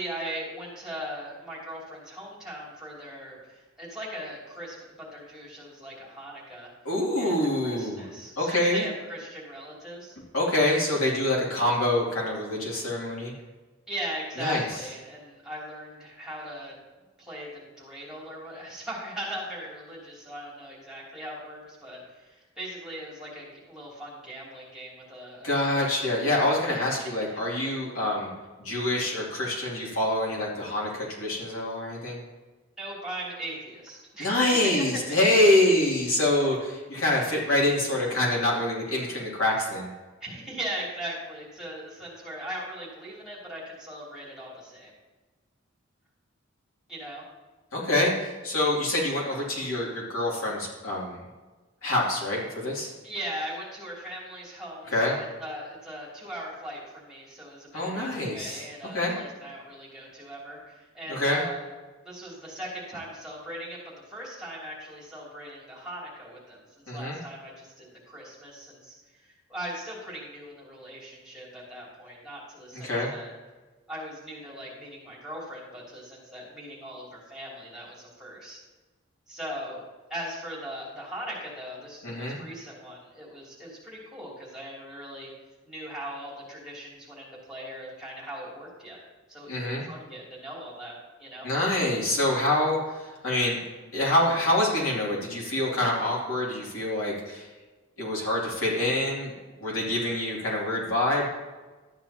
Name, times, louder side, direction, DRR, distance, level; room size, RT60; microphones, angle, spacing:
voice 1, 0.0-6.7 7.2-10.2 13.9-16.8 17.2-25.9 26.7-26.8 27.6-27.7 32.8-34.9 35.5-35.6 40.2-44.9 46.9-47.2 53.0-61.7 62.0-69.0 69.2-73.3 73.9-78.6 79.3-79.8 80.1-85.3 85.6-89.0 89.3-91.5, equal, 5° right, -6 dB, 2.8 m, -39 dB
voice 2, 6.8-8.1 8.4-8.8 10.3-13.3 14.4-14.6 25.4-28.3 28.6-32.2 34.2-39.9 47.7-51.2 51.8-52.9 54.9-55.2 57.7-58.7 58.9-59.2 61.1-61.4 66.9-67.2 72.7-73.1 82.0-82.4 89.5-89.9 91.4-93.6 93.9-97.5 98.0-99.3 99.6-101.3, left 1 dB, 75° left, -4 dB, 2.7 m, -26 dB
12.5 x 9.3 x 2.9 m, 1.3 s
head